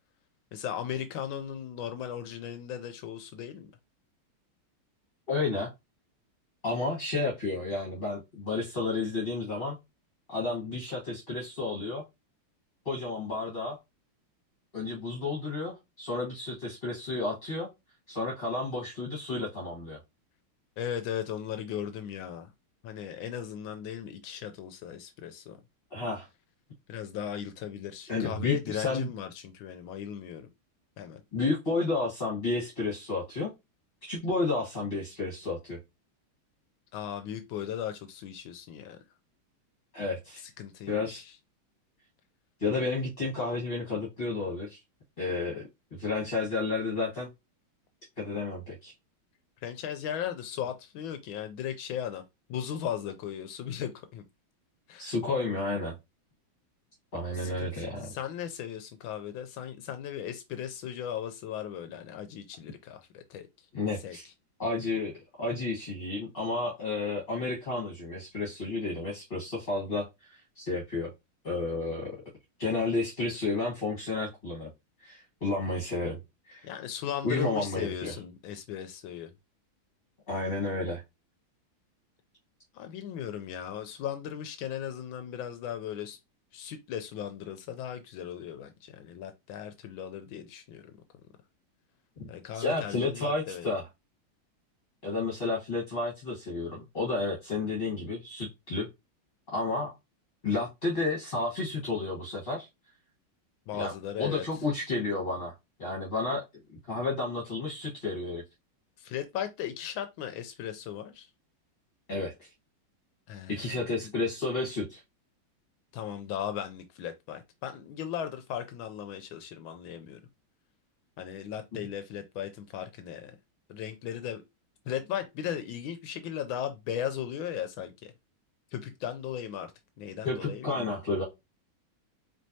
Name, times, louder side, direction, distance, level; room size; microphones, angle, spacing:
voice 1, 0.5-3.7 20.8-22.5 22.8-25.6 26.9-30.5 31.0-31.2 36.9-39.0 40.4-41.4 49.6-52.2 52.5-54.2 54.9-55.1 57.3-63.7 64.0-64.3 76.6-79.3 82.7-86.2 86.5-90.9 92.3-93.7 103.7-104.6 109.0-111.3 113.3-113.9 115.9-120.2 121.2-123.4 123.7-124.4 124.9-128.1 128.7-129.7 130.0-131.0, left 9 dB, 75° left, 1.3 m, -37 dB
voice 2, 5.3-5.7 6.6-9.8 10.3-12.0 12.8-13.8 14.7-17.7 18.1-20.0 25.9-26.3 28.1-29.1 31.3-33.5 34.0-35.8 39.9-40.4 40.9-41.2 42.6-44.8 45.2-45.6 45.9-47.3 48.2-48.9 55.0-55.9 57.1-58.1 63.7-64.3 64.6-71.1 71.4-72.2 72.6-74.7 75.0-76.2 76.5-76.7 77.2-78.1 80.3-81.0 92.5-93.8 95.0-98.9 99.5-99.9 100.4-102.7 103.8-105.5 105.8-106.4 106.9-108.4 112.1-112.3 113.5-115.0 130.2-131.2, left 3 dB, 30° left, 1.4 m, -31 dB
4.4 x 3.3 x 2.7 m
omnidirectional pair, 2.3 m